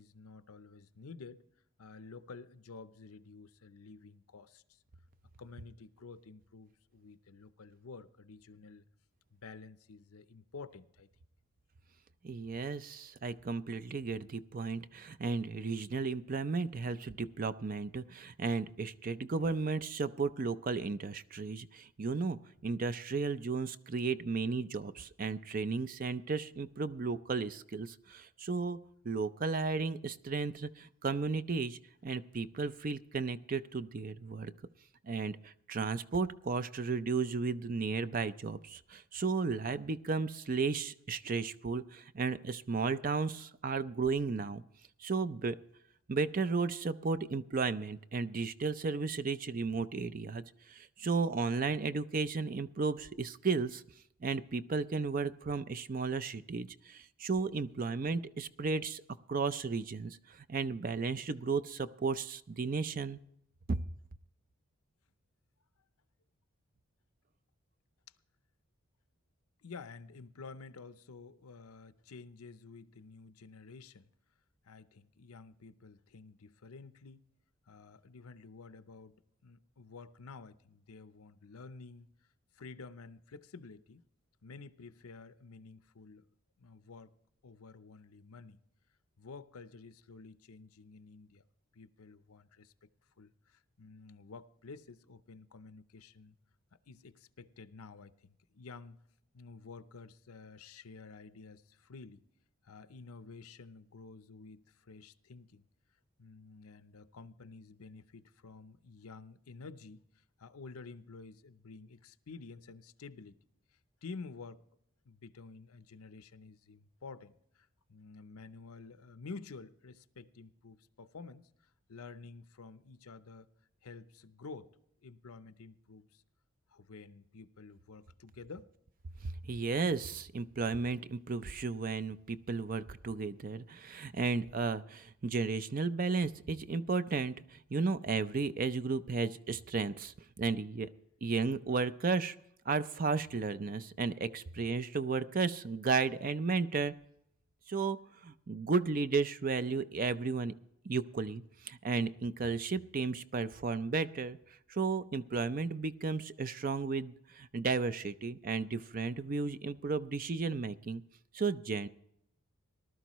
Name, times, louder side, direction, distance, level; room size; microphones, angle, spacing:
voice 1, 0.0-1.4 1.8-4.8 5.4-8.8 9.3-11.1 69.6-74.1 74.6-77.2 77.7-82.1 82.5-84.0 84.4-86.3 86.6-87.1 87.4-88.6 89.2-91.4 91.7-92.9 93.2-96.4 96.9-99.0 99.3-102.2 102.6-105.6 106.2-113.4 114.0-114.6 115.0-123.5 123.8-124.8 125.0-126.2 126.7-128.7, left 4 dB, 90° left, 0.7 m, -51 dB
voice 2, 12.2-22.4 22.6-28.8 29.0-34.5 35.0-44.6 45.0-45.5 46.1-53.8 54.2-59.0 59.3-63.2 63.7-63.8 129.2-140.9 141.2-142.4 142.7-146.9 147.7-148.0 148.2-150.5 150.8-154.4 154.7-161.0 161.3-161.9, right 4 dB, 40° right, 0.5 m, -34 dB
19.0 x 12.5 x 3.1 m
head